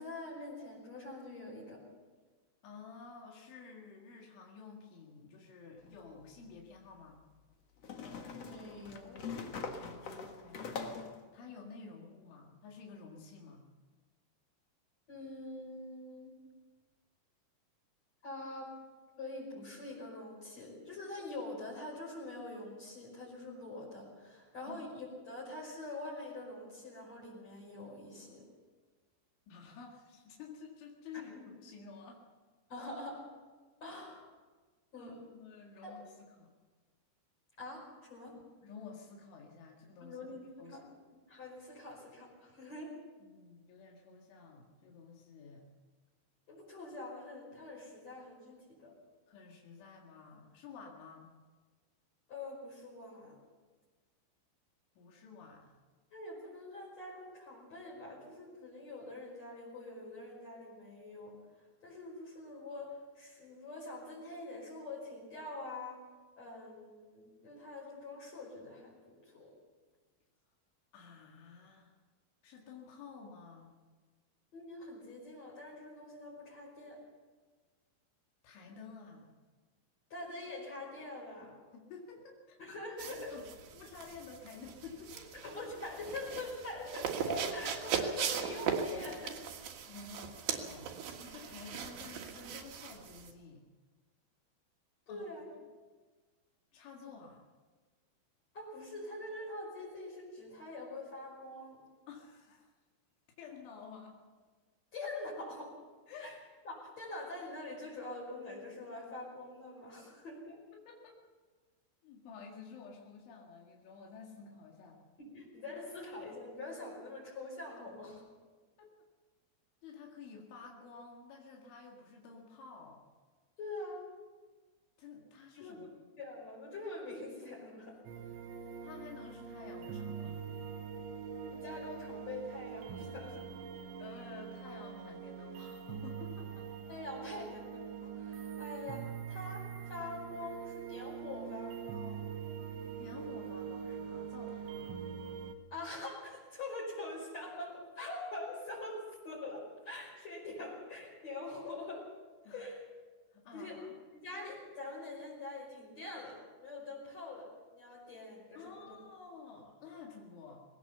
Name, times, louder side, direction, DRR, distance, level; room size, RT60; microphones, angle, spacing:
voice 1, 0.0-1.8 8.3-9.2 15.1-16.3 18.2-18.7 19.2-28.4 31.3-31.5 32.7-33.2 33.8-34.3 34.9-35.1 35.8-35.9 37.6-38.4 40.0-40.9 41.1-42.9 46.5-48.9 52.3-53.4 56.1-61.4 61.8-66.0 66.4-69.5 74.5-77.0 80.1-81.6 82.6-83.4 85.4-89.4 95.1-95.5 98.5-101.8 104.9-105.8 106.2-106.3 106.6-110.6 115.2-118.3 123.6-124.1 125.6-125.8 126.2-128.0 131.4-133.5 136.9-142.3 145.7-152.1 152.5-152.8 153.5-153.8 154.1-159.0, left 2 dB, 35° left, -3 dB, 6.1 m, -44 dB
voice 2, 2.6-7.2 9.7-11.0 11.3-13.6 24.7-24.8 29.5-32.2 35.0-36.5 38.6-40.2 40.6-40.8 43.2-45.7 49.3-51.3 55.0-55.8 70.9-71.9 72.4-73.7 78.4-79.3 81.7-82.6 83.0-83.5 83.7-85.4 89.9-93.7 95.1-95.3 96.7-97.5 102.1-102.7 103.4-104.2 106.1-106.3 110.7-111.3 112.0-115.0 115.7-116.0 118.8-118.9 119.8-123.0 125.0-126.0 128.8-130.4 133.7-136.7 143.0-145.0 152.5-152.6 153.3-154.0 158.6-160.6, left 5 dB, 85° left, 0 dB, 4.5 m, -51 dB
Empty Plastic Bottle Falling, 5.9-6.0 7.8-11.2, left 5 dB, 60° left, 1.6 m, -42 dB
sound 1, 83.0-93.3, right 7 dB, 65° right, 3.6 m, -39 dB
sound 2, 128.1-145.5, right 7 dB, 85° right, 3.6 m, -43 dB
20.5 x 18.0 x 6.9 m, 1.4 s
omnidirectional pair, 5.3 m